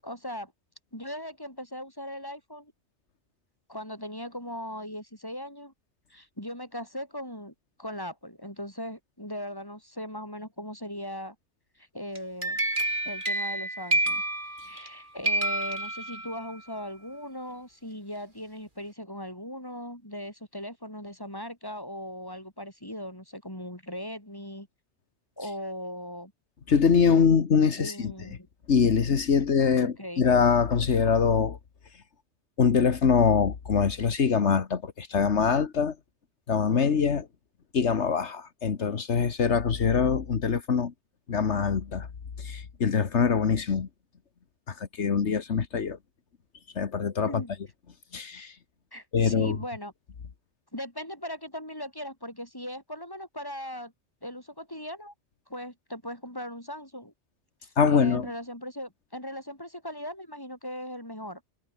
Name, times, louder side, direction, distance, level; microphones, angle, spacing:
voice 1, 0.0-0.5 0.9-2.7 3.7-5.7 6.1-7.5 7.8-11.4 11.8-12.6 13.0-14.2 14.6-24.7 25.4-26.3 27.8-28.5 29.8-30.2 47.2-47.5 48.9-49.9 50.7-53.9 54.2-55.1 55.5-57.1 57.9-61.4, equal, 20° left, 8.0 m, -39 dB
sound 1, 12.2-14.9 15.2-16.5, right 1 dB, 45° right, 4.9 m, -29 dB
voice 2, 26.7-28.1 28.7-31.6 32.6-35.9 36.5-37.3 37.7-40.9 41.3-42.1 42.4-43.9 44.7-46.0 46.8-47.4 48.1-48.6 49.1-49.6 57.8-58.3, left 6 dB, 80° left, 1.7 m, -24 dB
omnidirectional pair, 1.2 m